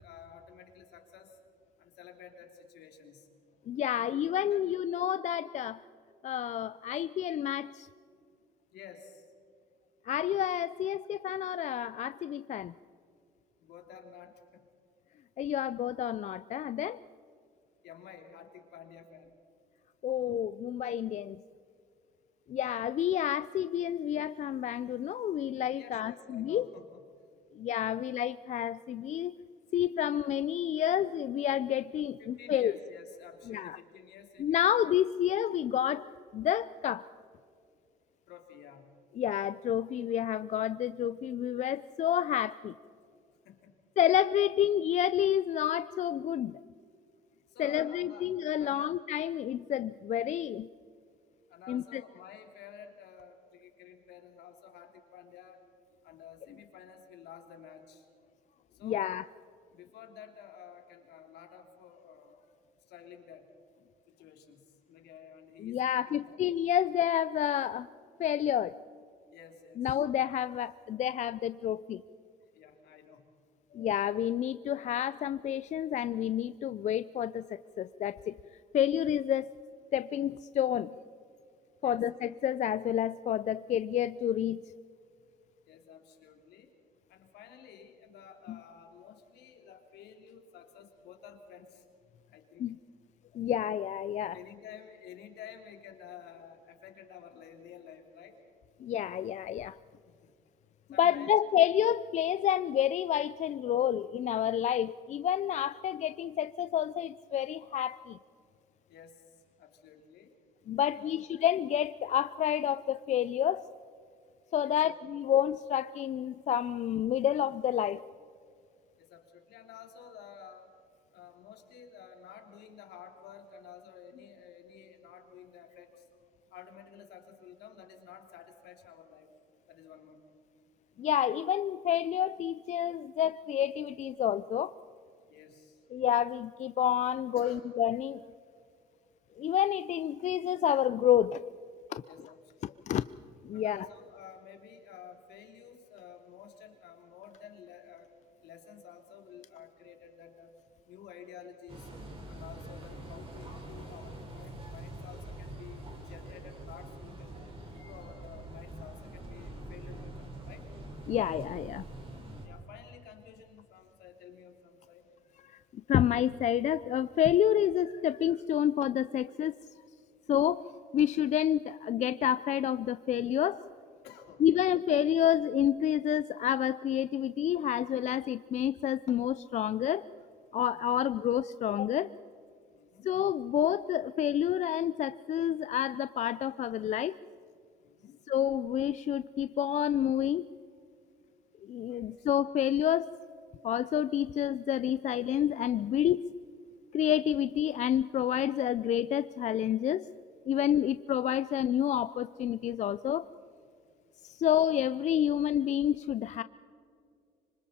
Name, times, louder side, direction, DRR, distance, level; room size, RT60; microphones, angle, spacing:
voice 1, 0.0-1.4 1.8-3.3 3.9-4.7 8.7-9.3 13.6-14.7 17.8-19.3 25.8-27.0 27.8-28.1 32.2-34.6 38.3-38.9 43.4-43.7 47.5-48.3 48.6-48.9 51.5-55.6 56.0-58.1 58.7-59.1 59.7-62.5 62.9-63.5 64.1-66.4 69.3-69.9 72.5-73.2 81.8-82.1 85.7-86.7 87.1-91.8 92.3-92.7 94.3-98.3 100.1-100.3 100.9-101.4 108.9-109.2 109.6-110.3 110.8-111.4 114.6-114.9 119.0-120.7 121.1-126.0 126.5-129.3 129.7-130.4 135.3-135.8 137.3-137.6 142.0-142.9 143.5-148.1 148.4-150.5 150.9-151.9 152.3-157.4 157.7-160.7 162.4-165.0 174.0-174.6 182.7-183.1 187.8-188.2 191.7-192.3 200.7-200.8, left 8 dB, 80° left, 4 dB, 2.9 m, -51 dB
voice 2, 3.7-5.8 6.2-7.9 10.1-12.7 15.4-17.0 20.0-21.4 22.5-26.7 27.5-29.3 29.7-32.7 33.5-33.8 34.4-36.1 36.3-37.1 39.2-42.7 44.0-46.6 47.6-50.7 51.7-52.0 58.8-59.2 65.6-67.9 68.2-68.8 69.8-72.0 73.7-78.3 78.7-79.5 79.9-80.9 81.8-84.6 88.5-88.6 92.6-92.8 93.3-94.4 98.8-99.7 101.0-108.2 110.7-113.7 114.5-118.0 131.0-134.7 135.9-138.2 139.4-141.4 141.9-142.0 142.6-143.0 143.4-143.9 161.1-161.8 165.7-169.6 170.3-170.6 170.9-173.6 174.4-180.1 180.5-182.1 183.1-187.2 188.3-190.4 191.6-193.1 193.6-196.2 196.9-200.0 200.5-203.3 204.2-206.4, left 10 dB, 45° left, 14 dB, 0.4 m, -29 dB
sound 1, 151.7-162.5, right 1 dB, 35° right, 4.7 m, -44 dB
26.0 x 25.0 x 4.3 m, 2.4 s
cardioid pair, 110°, 17 cm